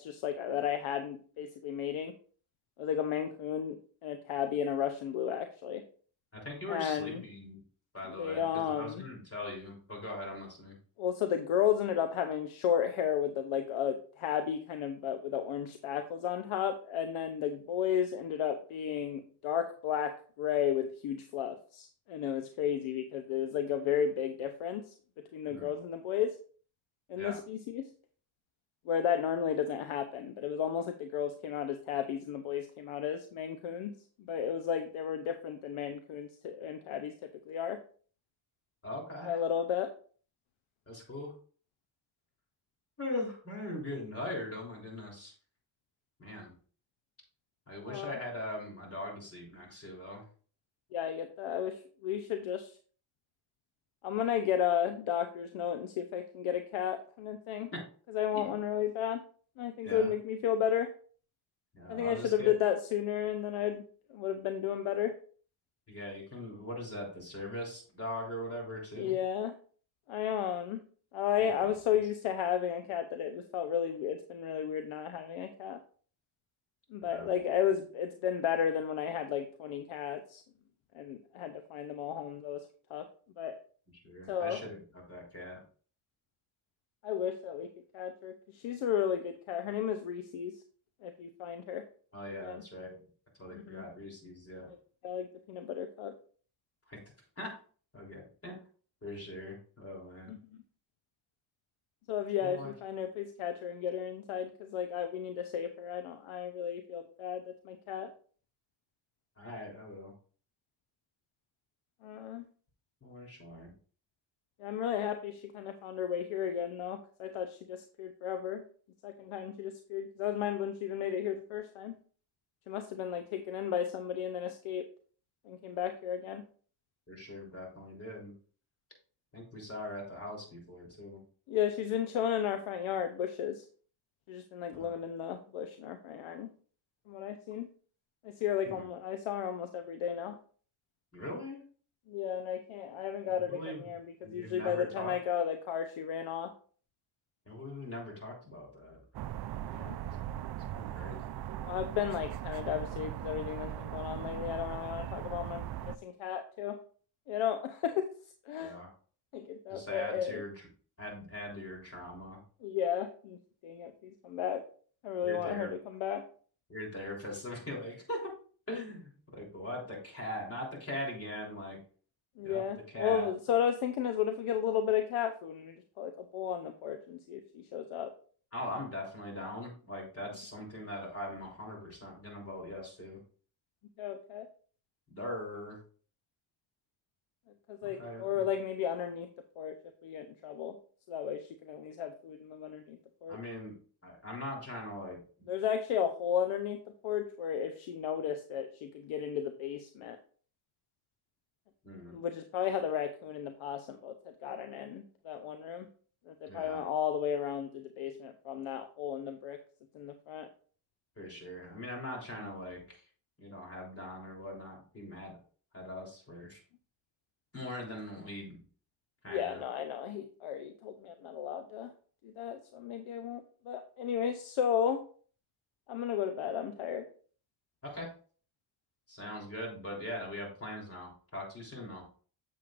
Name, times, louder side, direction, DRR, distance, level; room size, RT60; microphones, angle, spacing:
voice 1, 0.0-2.1 2.8-3.8 4.0-5.8 6.7-7.2 8.2-9.0 11.0-24.8 25.2-26.4 27.1-27.9 28.9-33.9 34.3-37.8 39.2-39.9 47.9-48.1 50.9-52.7 54.0-57.7 58.1-59.2 59.6-60.9 61.9-63.8 64.1-65.1 69.0-69.5 70.1-70.8 71.1-75.8 76.9-80.4 80.9-82.6 82.9-83.0 83.4-83.6 84.3-84.6 87.0-87.7 87.9-90.5 91.0-91.8 92.4-92.6 93.5-93.8 95.0-96.1 100.3-100.4 102.1-108.1 112.0-112.4 114.6-118.6 119.0-121.9 122.7-124.8 125.5-126.4 131.5-133.6 134.3-136.5 137.1-137.7 138.2-140.4 142.1-146.5 149.7-150.0 151.6-156.8 157.3-158.1 158.5-158.7 159.3-160.4 162.6-163.4 163.6-164.6 165.0-166.2 172.4-178.1 184.0-184.5 187.7-189.3 189.6-189.8 190.0-190.7 191.1-193.4 195.5-196.8 197.0-200.2 202.1-204.1 204.4-205.9 206.3-209.6 209.9-210.5 219.3-221.9 222.2-225.0 225.9-227.0, left 9 dB, 90° left, 8 dB, 0.8 m, -33 dB
voice 2, 6.3-7.6 7.9-10.8 25.5-25.7 27.2-27.4 38.8-39.4 40.9-41.3 43.0-45.3 46.2-46.5 47.7-50.2 57.7-57.8 58.3-58.5 59.8-60.1 61.7-62.5 65.9-69.2 71.4-72.0 77.0-77.3 84.0-85.6 92.1-93.0 93.4-94.7 96.9-97.0 97.4-97.5 97.9-98.6 99.0-100.3 102.4-102.7 109.4-110.1 113.0-113.7 127.1-128.3 129.3-131.2 134.7-135.0 138.7-138.9 141.1-141.6 143.3-143.8 144.2-145.1 147.5-149.0 150.7-151.4 158.6-158.9 159.7-160.7 161.0-162.4 165.2-165.7 166.7-168.3 168.7-171.8 172.4-172.6 172.9-173.3 178.5-183.2 185.1-185.8 187.8-188.5 193.3-193.7 194.0-195.5 201.8-202.2 206.5-206.8 211.2-213.0 213.4-215.4 215.7-216.6 217.5-218.6 219.2-219.6 227.8-228.1 229.1-232.0, left 1 dB, 30° left, -1 dB, 3.6 m, -41 dB
sound 1, 149.1-156.0, right 12 dB, 55° right, 0.5 m, -39 dB
7.6 x 7.5 x 2.5 m, 0.42 s
cardioid pair, 85°, 47 cm